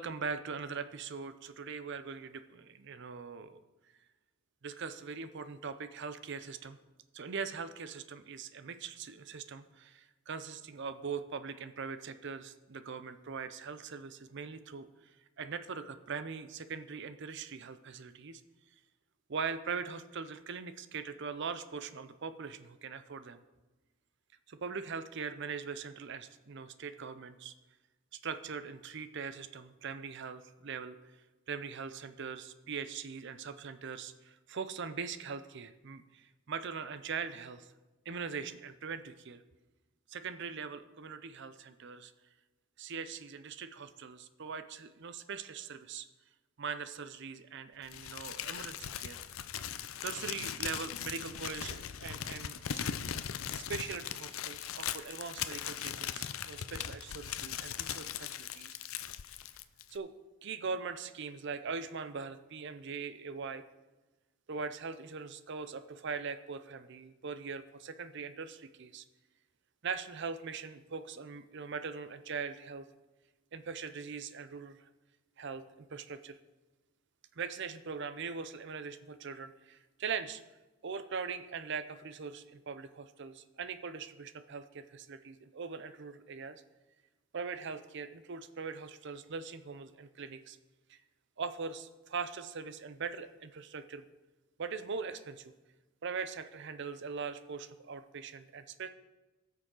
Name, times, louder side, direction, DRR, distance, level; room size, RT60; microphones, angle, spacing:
voice 1, 0.0-3.6 4.6-6.8 7.1-14.9 15.4-18.4 19.3-23.4 24.5-27.5 28.2-31.1 31.5-37.7 38.1-39.4 40.1-42.1 42.8-46.1 46.6-49.2 49.7-52.9 53.5-58.8 59.9-60.1 60.4-63.6 64.5-69.0 69.8-72.9 73.5-74.9 75.4-76.4 77.4-80.4 80.8-86.6 87.3-90.6 90.9-91.0 91.4-94.1 94.6-95.5 96.0-98.9, right 5 dB, 60° right, 11 dB, 0.6 m, -41 dB
Crumpling crinkling, 47.9-60.0, left 9 dB, 90° left, 0.5 m, -39 dB
19.0 x 6.5 x 3.8 m, 1.1 s
head